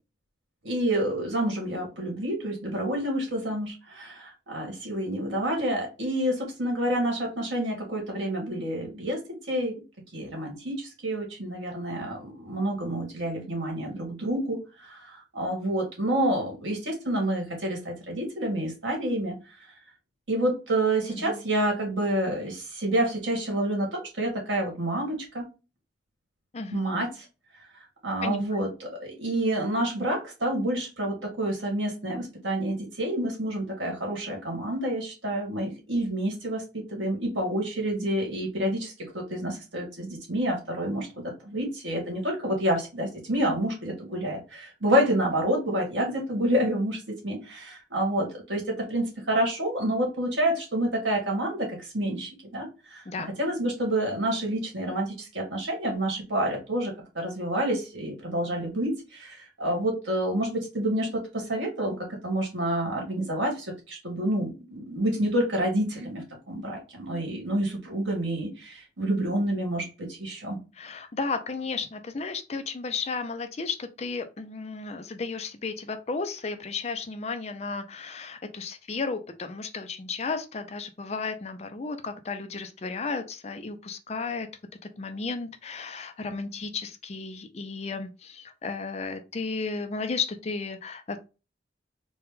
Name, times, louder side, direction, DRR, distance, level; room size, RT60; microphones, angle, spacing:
voice 1, 0.6-9.2 9.5-9.8 10.1-19.3 20.3-25.5 26.7-27.3 28.0-41.1 41.4-53.0 53.4-62.0 62.2-70.6, right 1 dB, 90° right, 0 dB, 1.8 m, -28 dB
voice 2, 21.1-21.4 26.5-27.0 28.2-28.4 53.1-53.3 70.8-84.5 85.0-91.2, left 4 dB, 35° left, 8 dB, 0.4 m, -34 dB
4.1 x 2.2 x 3.6 m, 0.30 s
head